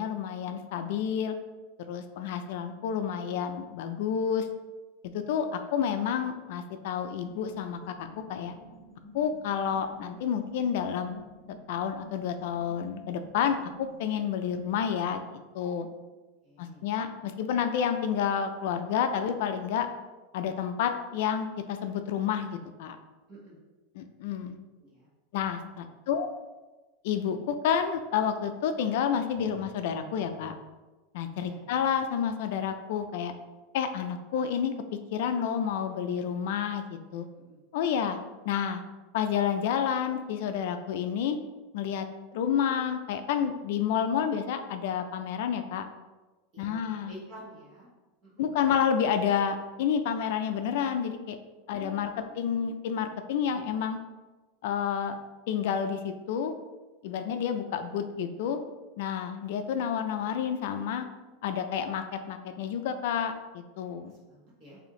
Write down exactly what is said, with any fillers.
lumayan stabil, terus penghasilanku lumayan bagus. Itu tuh aku memang ngasih tahu ibu sama kakakku kayak, "Aku kalau nanti mungkin dalam setahun atau dua tahun ke depan aku pengen beli rumah ya," gitu. Oke. Maksudnya meskipun nanti yang tinggal keluarga, tapi paling enggak ada tempat yang kita sebut rumah gitu, Kak. Mhm. Mhm. Iya. Nah setelah itu, ibuku kan, eee, waktu itu tinggal masih di rumah saudaraku ya, Kak. Nah Iya. ceritalah sama saudaraku kayak, "Eh anakku ini kepikiran loh mau beli rumah," gitu. Mhm. "Oh ya?" Nah pas jalan-jalan si saudaraku ini ngelihat rumah, kayak kan di mall-mall biasa ada pameran ya, Kak. Iya, ada Nah iklan ya? Mhm. bukan, malah lebih ada ini pamerannya beneran. Jadi kayak ada Oh. marketing, tim marketing yang emang, eee, tinggal di situ, ibaratnya dia buka booth gitu. Nah dia tuh nawar-nawarin sama ada kayak market-market-nya juga, Kak, gitu. Bagus banget ya.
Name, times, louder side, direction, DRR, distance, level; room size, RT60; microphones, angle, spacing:
voice 1, 0.0-1.4 1.9-4.5 5.1-8.6 9.1-11.2 11.7-15.2 15.5-15.9 16.6-19.9 20.3-23.0 23.9-24.6 25.3-26.3 27.0-30.5 31.1-33.3 33.7-37.3 37.7-38.2 38.5-38.8 39.1-41.4 41.7-42.1 42.3-45.9 46.6-47.1 48.4-51.4 51.7-52.1 52.4-54.0 54.6-55.2 55.5-56.5 57.0-58.6 59.0-61.0 61.4-64.1, left 8 dB, 60° left, 8 dB, 0.3 m, -29 dB
sound 1, 7.2-15.1, left 1 dB, 5° right, 1.1 m, -52 dB
voice 2, 16.4-16.8 23.3-23.6 24.8-25.1 31.4-31.6 37.3-37.6 46.5-47.9 48.2-48.6 51.7-52.8 53.5-53.6 64.0-64.8, equal, 30° right, -6 dB, 1.3 m, -50 dB
3.4 x 2.6 x 3.8 m, 1.2 s
supercardioid pair, 170°, 0 cm